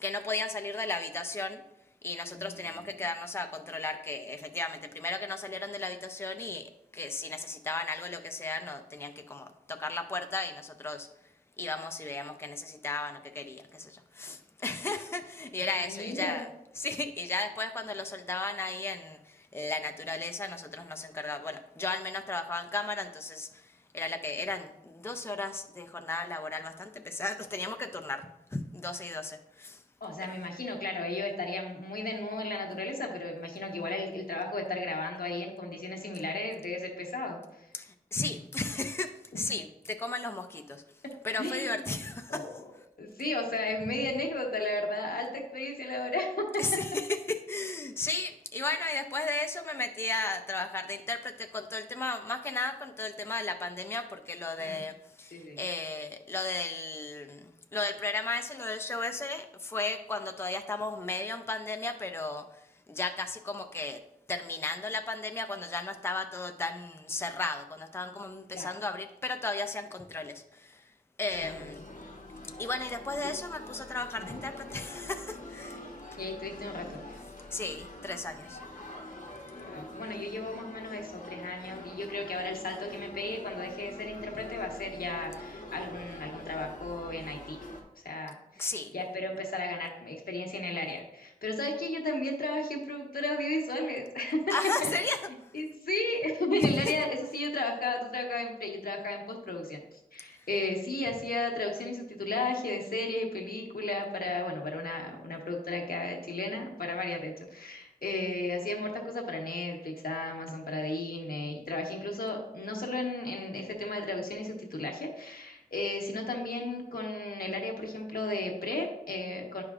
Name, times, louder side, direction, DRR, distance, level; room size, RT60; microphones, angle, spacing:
voice 1, 0.0-1.6 2.0-11.1 11.6-16.5 16.8-29.8 30.2-30.3 37.7-40.8 41.2-42.5 46.6-64.0 64.3-70.9 71.2-71.8 72.6-75.8 77.5-78.6 88.6-88.9 94.5-95.2 95.5-95.6 96.7-96.9 100.3-100.5, left 3 dB, 15° left, 6 dB, 0.5 m, -35 dB
voice 2, 2.3-2.9 15.9-16.5 30.0-37.7 41.4-41.8 42.3-42.6 43.0-46.6 54.6-54.8 55.3-55.6 68.5-68.7 71.4-71.6 73.2-73.3 74.2-74.4 76.2-77.0 79.6-87.6 88.0-94.5 94.8-94.9 95.5-119.6, left 2 dB, 80° left, 0 dB, 1.2 m, -34 dB
sound 1, 71.3-87.8, left 1 dB, 60° left, 1.4 m, -45 dB
10.5 x 4.8 x 2.5 m, 0.87 s
wide cardioid pair, 65°, 15 cm